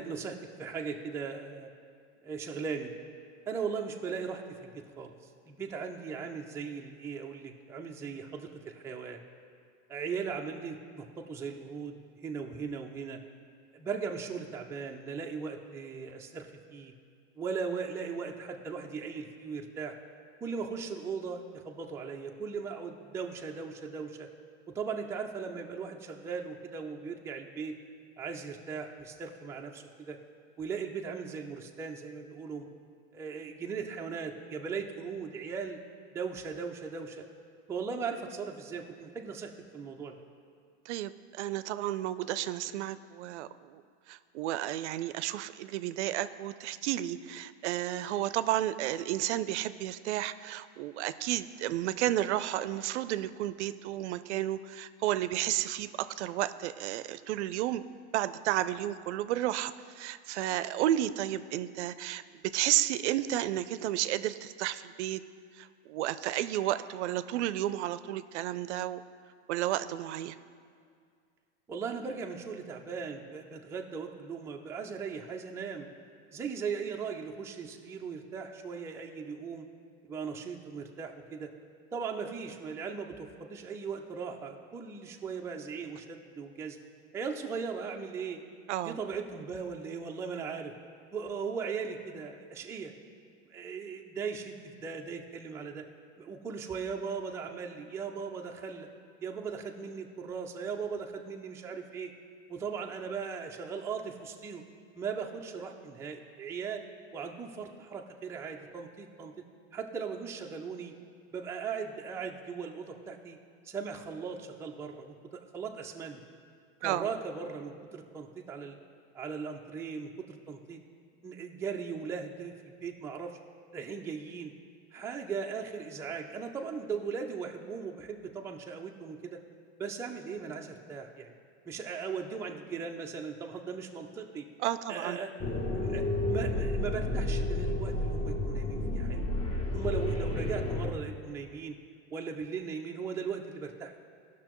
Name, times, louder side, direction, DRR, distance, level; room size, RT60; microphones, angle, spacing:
voice 1, 0.0-1.7 2.2-2.9 3.5-5.1 5.5-9.2 9.9-13.2 13.7-16.9 17.4-20.0 20.4-24.3 24.7-27.7 28.2-30.2 30.6-32.7 33.1-35.8 36.1-37.3 37.7-40.1 71.7-75.9 76.3-79.7 80.0-81.5 81.9-86.8 87.1-88.4 88.8-90.7 91.1-92.9 93.5-95.9 96.2-98.9 99.2-102.1 102.5-104.6 104.9-106.8 107.1-109.3 109.7-110.9 111.3-113.4 113.6-116.2 116.8-118.8 119.1-120.8 121.2-123.4 123.7-124.5 124.9-129.4 129.8-131.3 131.7-134.5 134.9-135.3 135.8-139.2 139.7-141.8 142.1-144.0, right 5 dB, 10° right, 1 dB, 0.4 m, -38 dB
voice 2, 40.9-43.8 44.1-57.8 58.1-62.2 62.5-65.2 65.6-69.0 69.5-70.4 88.7-89.0 116.8-117.1 134.6-135.2, right 13 dB, 80° right, 13 dB, 0.5 m, -32 dB
sound 1, 135.4-140.9, left 1 dB, 15° left, 0.7 m, -31 dB
15.0 x 6.0 x 3.0 m, 2.2 s
supercardioid pair, 130°, 34 cm